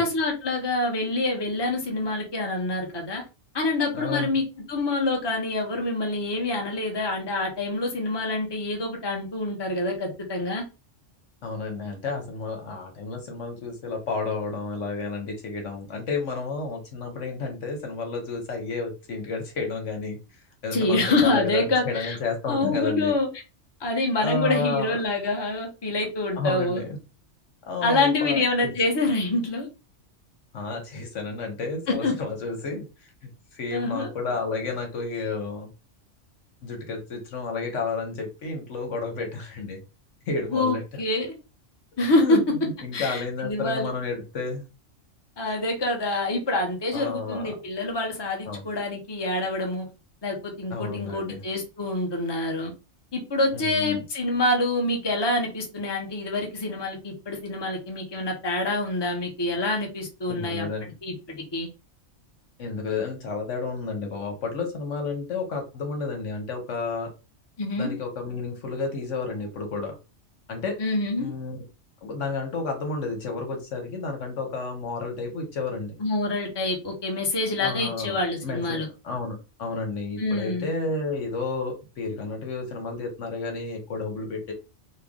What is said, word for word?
అసలు అట్లాగా వెళ్ళి వెళ్ళాను సినిమాలకి అని అన్నారు కదా! అనన్నప్పుడు మరి ఆ! మీ కుటుంబంలో కానీ ఎవరు మిమ్మల్ని ఏమి అనలేదా? అంటే ఆ టైంలో సినిమాలంటే ఏదో ఒకటి అంటూ ఉంటారు గదా! ఖచ్చితంగా. అవునండి. అంటే ఆ సినిమా ఆ టైంలో సినిమాలు చూసి ఇలా పాడవడం ఇలాగ ఇలాంటివి చేయడం. అంటే మనము చిన్నప్పుడేంటంటే సినిమాల్లో చూసి అయ్యే వచ్చి ఇంటికాడ చేయడం గాని, లేదంటే మన చేయడం చుట్టాల దగ్గర అదే నుంచి కదా! చేయడం గాని చేస్తా ఉంటాం అవును. గదండీ! అది మనం గూడా ఆ! హీరోలాగా ఫీలయితూ ఉంటాము. అవునండి. ఆ! అలాంటివి ప మీరేమన్నా చేసారా ఇంట్లో? ఆ! చేశానండి. అంటే 'శివ' సినిమా చూసి సేమ్ ఆహా! నాకు కూడా అలాగే నాకు జుట్టు కత్తిరించడం అలాగే కావాలని చెప్పి ఇంట్లో గొడవ పెట్టానండి. ఏడుపు మొదలెట్టాను. ఓకే. ఇంకా ఆళ్ళేం జేస్తారండి సినిమాలు మనం ఏడిత్తే? అదే కదా! ఇప్పుడు అంతే జరుగుతుంది. ఆ! పిల్లలు వాళ్ళు అవును. సాధించుకోవడానికి ఏడవడము, లేకపోతే ఇంకోటి, ఇంకోటి అవునండి. చేస్తూ ఉంటున్నారు. ఇప్పుడొచ్చే హ్మ్. సినిమాలు మీకెలా అనిపిస్తున్నాయి? అంటే ఇదివరకు సినిమాలకి, ఇప్పటి సినిమాలకి మీకేమన్నా తేడా ఉందా? మీకు ఎలా అనిపిస్తూ ఉన్నాయి ఉన్నదండి. అప్పటికి, ఇప్పటికి? ఎందుకు లేదండి చాలా తేడా ఉందండి బాబు. అప్పట్లో సినిమాలంటే ఒక అర్థం ఉండేదండి. అంటే ఒక హుహు. దానికి ఒక మీనింగ్‌ఫుల్‌గా తీసేవారండి ఎప్పుడు కూడా. అంటే హుహు. హ్మ్. దానికంటూ ఒక అర్థం ఉండేది. చివరికొచ్చేసరికి దానికంటూ ఒక moral type ఇచ్చేవారండి. Moral type. Okay. Message ఆ! లాగా ఇచ్చేవాళ్ళు మెసేజ్ సినిమాలు. అవును. అవునండి. హ్మ్. ఇప్పుడైతే ఏదో పేరుకన్నట్టుగా సినిమాలు తీస్తున్నారు గానీ, ఎక్కువ డబ్బులు పెట్టి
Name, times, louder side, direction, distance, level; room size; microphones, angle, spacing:
voice 1, 0.0-3.2 3.5-4.4 4.7-10.6 20.7-22.2 22.5-23.3 23.8-26.8 27.8-29.7 31.9-32.1 33.7-34.1 40.5-41.4 42.0-42.4 42.9-43.9 45.4-49.9 50.2-52.7 53.1-60.7 61.0-61.7 67.6-67.9 70.8-71.3 76.0-78.9 80.2-80.7, left 2 dB, 25° left, 0.9 m, -26 dB
voice 2, 3.9-4.3 11.4-20.2 20.6-23.2 24.2-25.0 26.4-27.0 27.6-28.7 30.5-32.9 33.2-35.7 36.6-39.8 40.3-40.8 42.2-42.4 42.8-44.6 46.9-47.5 48.5-48.6 50.7-51.4 53.5-54.0 60.3-60.9 62.6-67.1 67.8-70.0 70.5-70.8 71.2-71.6 72.0-75.9 77.6-84.5, left 4 dB, 80° left, 1.3 m, -31 dB
3.3 x 2.3 x 3.5 m
omnidirectional pair, 1.3 m